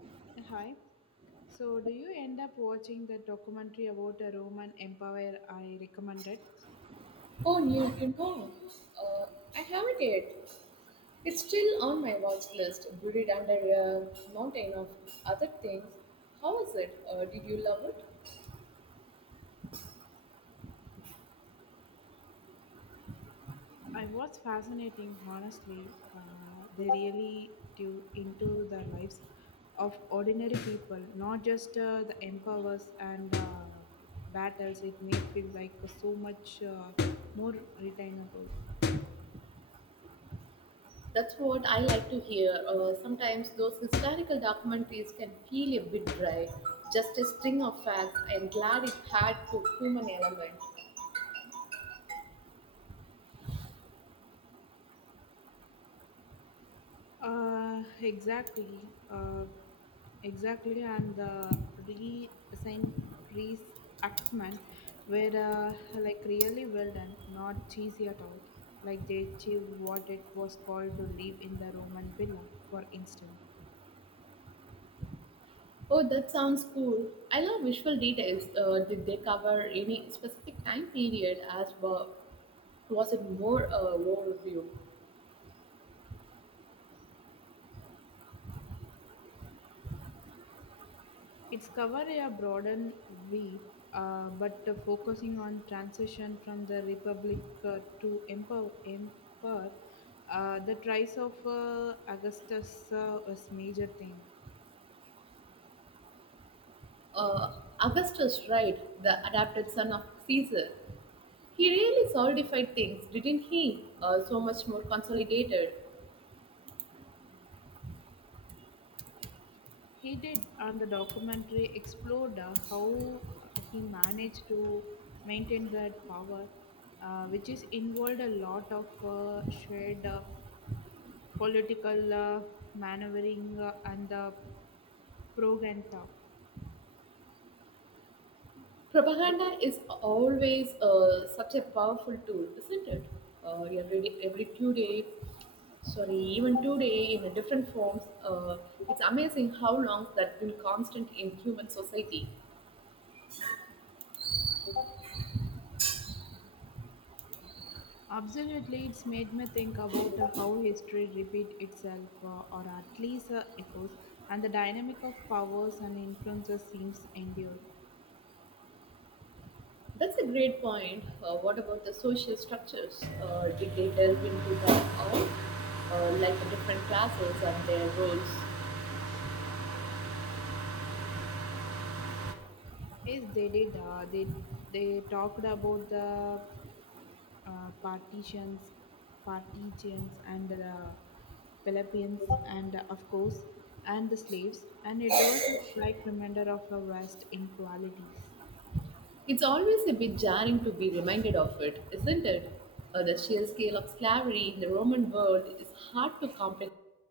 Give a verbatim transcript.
Hi. So, do you end up watching the documentary about a Roman Empire I recommended? Oh, you, you know, uh, I haven't yet. It's still on my watch list, buried under a mountain of other things. How was it? Uh, did you love it? I was fascinating, honestly. Uh, they really do into the lives of ordinary people, not just uh, the empowers and uh, battles. It made feel like so much uh, more retainable. That's what I like to hear. Uh, sometimes those historical documentaries can feel a bit dry, just a string of facts. I'm glad it had the human element. Uh, exactly. Uh, exactly, and the re reenactment were uh, like really well done, not cheesy at all. Like they achieved what it was called to live in the Roman villa, for instance. Oh, that sounds cool. I love visual details. Uh, did they cover any specific time period as well? Was it more uh, overview? It's cover a broader weave, uh, but uh, focusing on transition from the republic uh, to emperor. emperor uh, the rise of uh, Augustus uh, was major theme. Uh, Augustus, right, the adapted son of Caesar. He really solidified things, didn't he? Uh, so much more consolidated. He did, and the documentary explored uh, how he managed to maintain that power, uh, which is involved a lot of uh, shared uh, political uh, maneuvering uh, and the propaganda. Propaganda is always uh, such a powerful tool, isn't it? Uh, every every two days, sorry, even today in a different forms. Uh, it's amazing how long that's been constant in human society. Absolutely, it's made me think about uh, how history repeat itself, uh, or at least uh, echoes, and the dynamic of powers and influences seems endure. That's a great point. Uh, what about the social structures? Uh, did they delve into that all? Uh, like the different classes and their roles? Yes, they did. Uh, they they talked about the uh, partitions, partitions, and the Philippines, and uh, of course, and the slaves. And it was a strike reminder of a vast inequalities. It's always a bit jarring to be reminded of it, isn't it? Uh, the sheer scale of slavery in the Roman world is hard to comprehend.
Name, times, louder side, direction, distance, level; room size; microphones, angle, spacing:
voice 1, 0.4-0.8 1.6-6.4 8.6-8.7 23.9-27.5 27.8-29.1 29.7-33.8 34.3-36.9 37.3-38.5 57.2-59.5 60.2-62.3 62.6-63.6 64.0-68.4 68.8-73.4 91.5-93.6 93.9-99.1 99.4-99.7 100.3-104.2 120.0-123.2 123.7-124.9 125.2-126.5 127.0-130.2 131.4-132.5 132.7-134.4 135.4-136.1 146.5-146.6 148.8-149.0 154.7-154.9 158.1-163.9 164.3-167.7 176.2-176.3 179.1-179.2 183.1-186.4 187.5-188.6 189.3-191.0 191.7-193.4 193.8-198.1, left 5 dB, 90° left, 0.6 m, -36 dB
voice 2, 7.4-8.5 9.0-9.3 9.6-10.2 11.3-12.7 13.0-14.1 14.3-14.9 15.3-15.4 15.6-15.8 16.4-17.9 41.1-43.7 44.0-50.7 51.0-51.6 52.1-52.2 75.9-80.0 80.7-82.0 82.9-84.6 107.1-107.5 107.8-108.8 109.0-110.0 110.3-110.7 111.6-113.8 114.0-115.7 129.4-129.5 138.9-141.3 141.5-143.0 143.4-145.0 146.0-148.6 149.0-152.2 153.4-153.6 154.2-154.7 155.8-156.0 159.9-160.4 170.0-172.9 173.2-175.3 175.9-178.2 195.1-195.6 199.3-202.4 202.9-205.4 205.9-206.7, right 3 dB, 25° right, 0.5 m, -30 dB
sound 1, 30.5-30.8 33.3-34.1 35.1-35.7 37.0-37.7 38.8-39.7 41.9-42.3 43.9-44.4 46.1-46.5 48.9-49.0, left 4 dB, 45° left, 0.6 m, -36 dB
sound 2, 173.0-182.3, right 3 dB, 70° right, 1.4 m, -37 dB
14.5 x 8.1 x 7.8 m
head